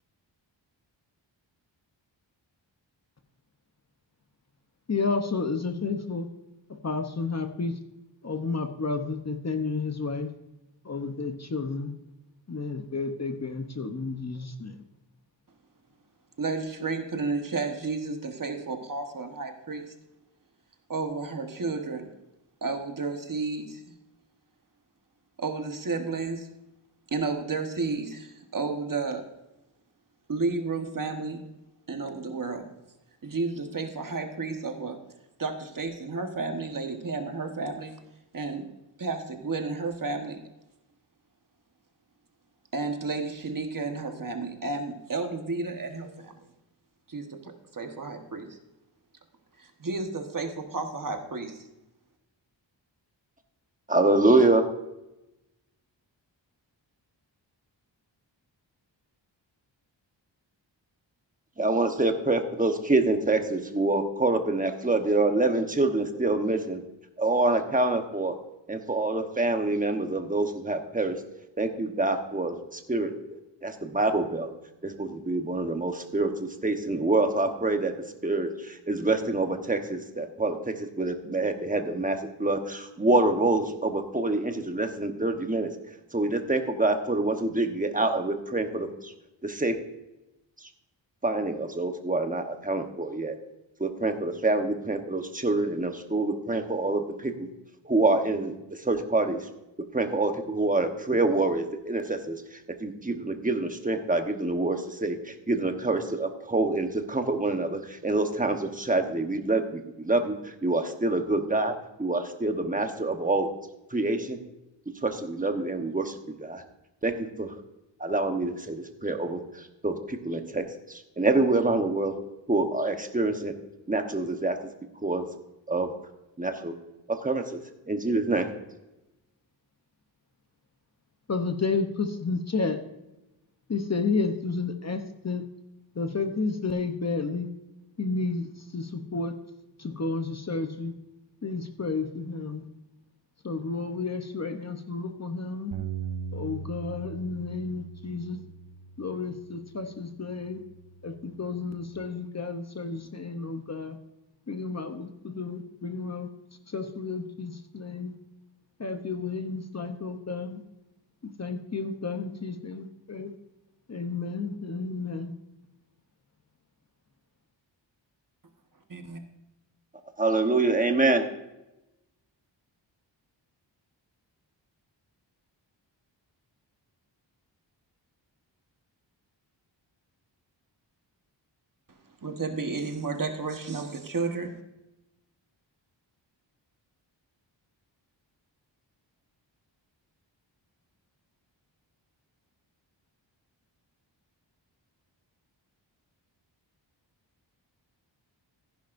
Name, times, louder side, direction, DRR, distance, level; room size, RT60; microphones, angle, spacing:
voice 1, 4.9-6.3 6.7-7.8 8.2-10.3 10.8-11.9 12.5-14.8 131.3-132.8 133.7-135.4 135.9-137.5 138.0-139.4 139.8-140.9 141.4-142.7 143.4-145.7 146.3-148.4 149.0-150.6 151.0-154.0 154.5-156.3 156.7-158.1 158.8-160.6 161.2-163.3 163.9-165.3, left 4 dB, 35° left, 6 dB, 0.8 m, -31 dB
voice 2, 16.4-19.9 20.9-22.1 22.6-23.8 25.4-26.5 27.1-29.3 30.3-31.4 31.9-32.7 33.2-35.0 35.4-37.9 38.3-38.7 39.0-40.4 42.7-46.3 47.1-48.6 49.6-51.7 168.9-169.2 182.2-184.6, right 3 dB, 45° right, 5 dB, 1.3 m, -32 dB
voice 3, 53.9-54.6 61.6-66.8 67.2-68.3 68.7-71.2 71.6-73.1 73.6-74.5 74.8-77.9 78.2-85.7 86.1-89.1 89.4-89.8 90.6-90.7 91.2-93.4 93.8-97.5 97.8-99.5 99.9-111.7 112.0-113.5 113.9-114.4 115.0-116.6 117.0-117.5 118.0-122.1 122.5-123.5 123.9-124.6 125.0-125.3 125.7-125.9 126.4-126.7 127.1-127.6 127.9-128.5 170.2-171.3, right 2 dB, 15° right, 5 dB, 1.1 m, -26 dB
Bass guitar, 145.7-152.0, right 6 dB, 85° right, 0.8 m, -40 dB
15.0 x 10.5 x 2.6 m, 0.94 s
wide cardioid pair, 135°, 46 cm